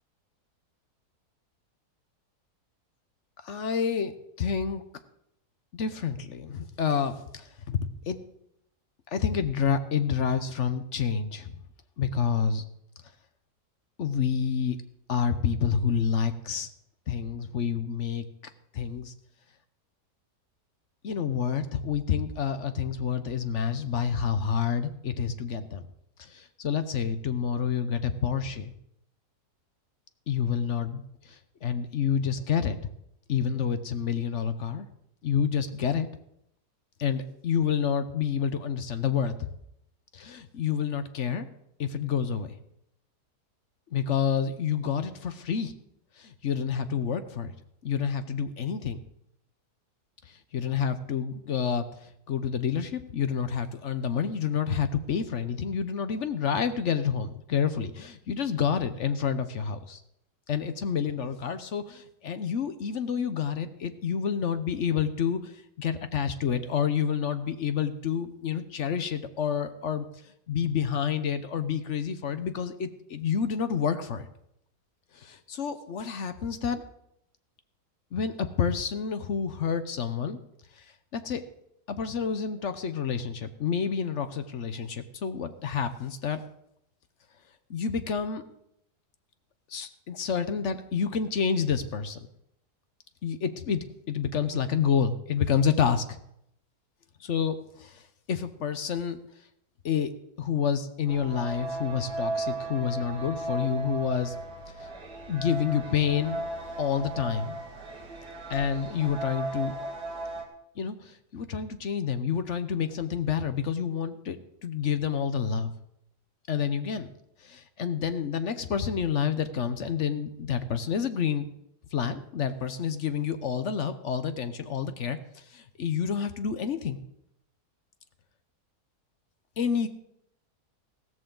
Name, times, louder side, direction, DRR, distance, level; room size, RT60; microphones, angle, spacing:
voice 1, 3.4-4.1 4.4-4.8 5.7-8.2 9.1-11.5 12.0-12.6 14.0-14.8 15.1-16.7 17.1-18.2 18.7-19.1 21.0-25.8 26.2-28.7 30.3-31.4 31.6-32.8 33.3-34.9 35.2-36.1 37.0-39.5 40.1-41.5 41.8-42.6 43.9-45.7 46.2-47.5 47.8-49.0 50.5-51.9 52.3-60.0 60.5-65.5 65.8-70.1 70.5-74.2 75.1-76.8 78.1-80.4 81.1-81.4 81.9-86.4 87.7-88.4 89.7-92.3 93.2-96.2 97.2-98.0 98.3-99.2 99.8-100.1 100.4-104.3 105.3-106.4 106.8-107.6 108.5-109.7 110.8-115.7 116.5-117.1 117.4-121.4 121.9-127.0 129.6-129.9, left 7 dB, 55° left, 10 dB, 1.0 m, -28 dB
sound 1, 101.1-110.4, right 2 dB, 75° right, 2.7 m, -36 dB
16.0 x 13.5 x 3.9 m, 0.75 s
omnidirectional pair, 1.7 m